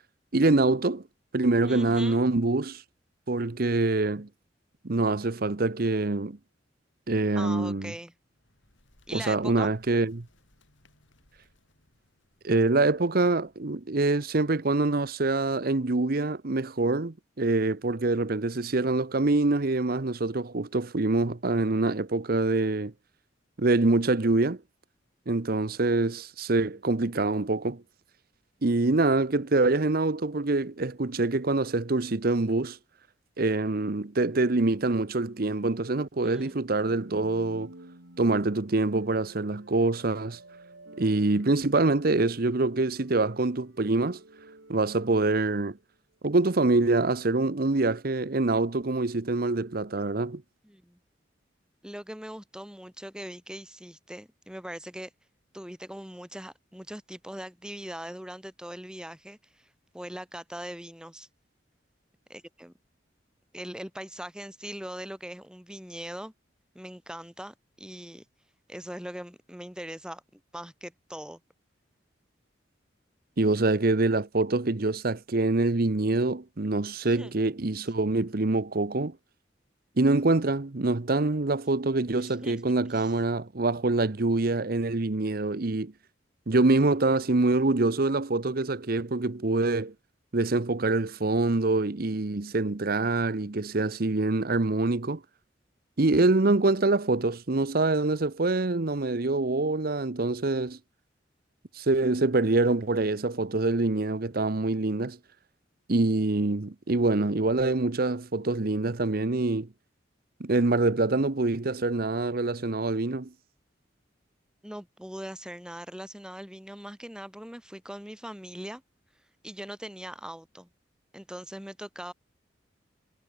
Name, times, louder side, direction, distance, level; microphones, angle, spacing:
voice 1, 0.3-1.0 1.3-2.8 3.3-4.3 4.8-6.4 7.1-7.9 9.1-10.3 12.4-22.9 23.6-24.6 25.3-27.8 28.6-32.8 33.4-37.7 38.2-40.4 41.0-44.2 44.7-45.8 46.2-50.4 73.4-79.2 80.0-85.9 86.5-89.9 90.3-95.2 96.0-100.8 101.8-105.2 105.9-109.7 110.4-113.3, right 2 dB, 50° right, 0.9 m, -25 dB
voice 2, 1.7-2.2 7.3-8.1 9.1-9.7 36.2-36.6 50.6-51.0 51.8-55.1 55.5-61.3 62.3-62.7 63.5-66.3 66.8-68.2 68.7-71.4 77.0-77.3 77.8-77.9 82.1-82.6 82.9-83.1 114.6-118.8 119.4-120.7 121.1-122.1, equal, 5° right, 2.0 m, -41 dB
Bird, 8.2-13.9, left 1 dB, 90° left, 7.5 m, -64 dB
sound 1, 36.9-45.8, right 1 dB, 80° right, 3.9 m, -52 dB
head